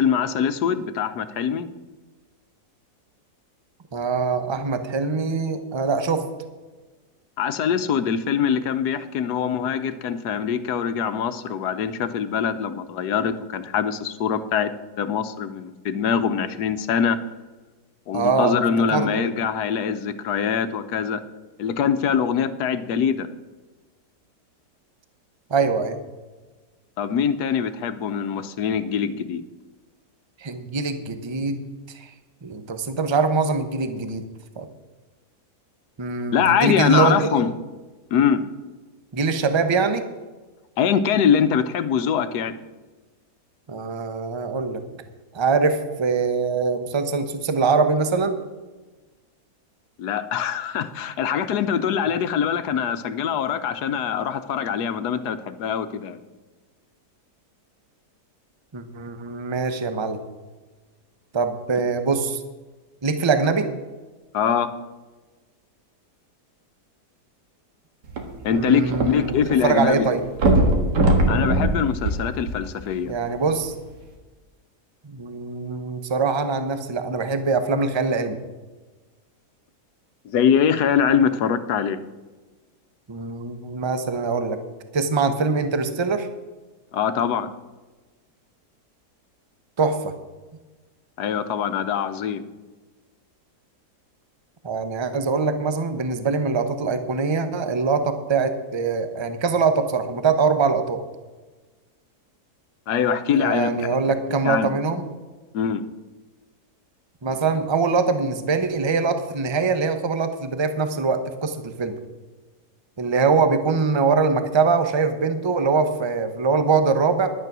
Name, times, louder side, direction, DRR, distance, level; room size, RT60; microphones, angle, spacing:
voice 1, 0.0-1.7 7.4-14.7 15.0-17.2 18.1-21.2 21.6-23.3 27.0-29.4 36.3-37.5 38.1-38.4 40.8-42.5 50.0-56.2 64.3-64.7 68.4-70.1 71.3-73.1 80.2-82.0 86.9-87.5 91.2-92.4 102.9-104.7 105.5-105.8, left 7 dB, 75° left, 11 dB, 1.3 m, -23 dB
voice 2, 3.9-6.2 18.1-18.6 18.9-19.1 25.5-26.0 30.4-31.6 31.9-32.1 32.4-34.2 34.6-34.7 36.0-37.3 39.1-40.0 43.7-44.8 45.3-48.4 58.7-60.2 61.3-62.4 63.0-63.7 68.5-69.3 69.6-70.2 73.1-73.7 75.0-78.4 83.1-84.6 84.9-86.3 89.8-90.1 94.6-101.0 103.3-105.0 107.2-111.9 113.0-117.3, right 4 dB, 25° right, 9 dB, 0.6 m, -23 dB
sound 1, 68.1-69.6 69.9-70.0 70.4-72.9 73.6-73.7, right 1 dB, 80° right, 2.1 m, -20 dB
11.0 x 9.4 x 6.1 m, 1.2 s
omnidirectional pair, 1.8 m